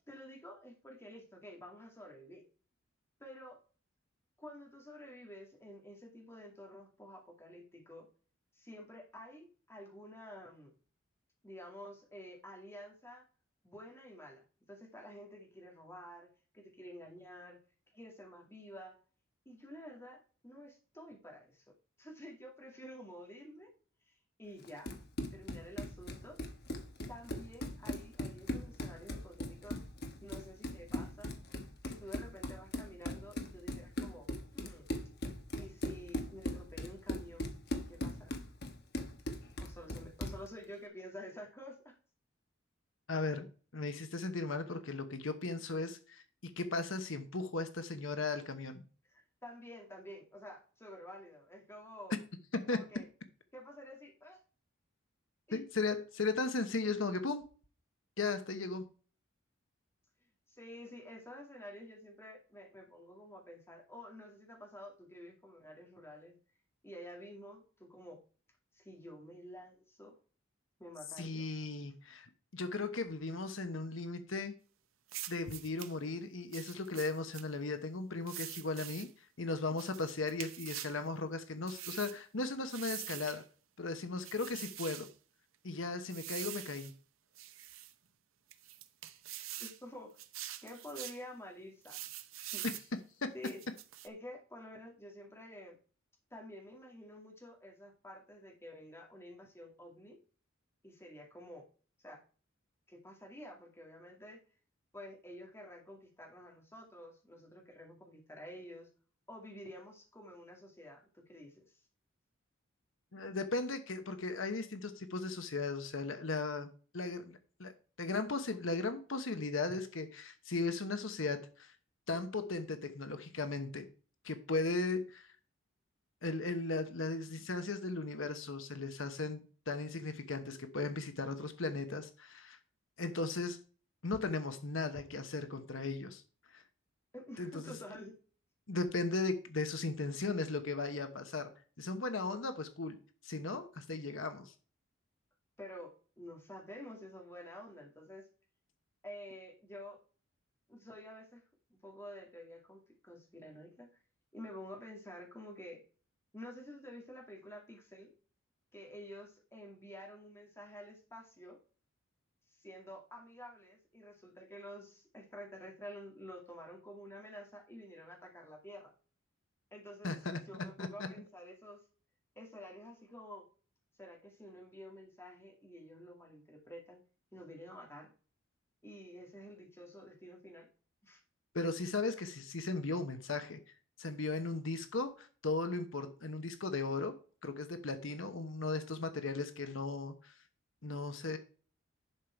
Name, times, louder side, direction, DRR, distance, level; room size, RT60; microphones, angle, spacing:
voice 1, 0.1-2.5 3.2-3.6 4.4-8.1 8.6-10.7 11.4-13.3 13.6-16.3 16.5-17.6 17.9-19.0 19.5-23.7 24.1-24.9 25.2-26.4 27.1-29.8 30.2-31.3 31.8-34.3 34.5-34.9 35.6-37.5 37.9-38.4 39.6-42.0 49.1-52.2 52.7-53.1 53.5-54.4 55.5-55.6 60.5-66.4 66.8-68.2 68.7-70.2 70.8-71.4 89.6-90.2 90.6-92.0 92.4-92.6 93.3-93.6 94.0-95.8 96.3-100.2 100.8-101.7 102.0-102.2 102.9-104.4 104.9-108.9 109.3-111.8 137.1-138.2 145.6-148.3 149.0-150.0 150.7-151.4 151.7-153.9 154.3-155.8 156.3-158.1 158.7-161.6 162.5-168.9 169.7-170.1 170.5-171.8 172.4-173.5 174.0-177.0 177.3-178.1 178.8-180.7 181.0-181.2, left 1 dB, 15° left, 0 dB, 2.3 m, -50 dB
Run, 24.6-40.5, left 1 dB, 50° left, 1.3 m, -40 dB
voice 2, 43.1-43.5 43.7-48.8 52.5-52.8 55.5-57.4 58.2-58.9 71.2-72.3 72.5-74.5 75.3-79.1 79.4-83.4 83.8-85.1 85.6-86.9 93.2-93.3 113.1-116.7 116.9-117.7 118.0-121.7 122.1-123.9 124.2-125.3 126.2-132.6 133.0-133.6 134.0-136.2 136.5-136.6 137.4-137.8 138.7-141.5 141.8-143.0 143.2-144.5 170.0-171.1 181.5-183.6 184.0-187.2 187.4-190.3 190.8-191.4, left 3 dB, 75° left, 9 dB, 1.0 m, -37 dB
sound 1, 75.1-75.9 76.5-77.5 78.3-79.1 79.8-81.0 81.7-82.2 82.7-83.4 84.2-85.1 86.1-86.9 87.4-87.9 88.5-89.8 90.2-91.2 91.9-92.9 93.4-94.1, right 13 dB, 85° right, 0.8 m, -45 dB
11.0 x 5.1 x 4.5 m, 0.38 s
head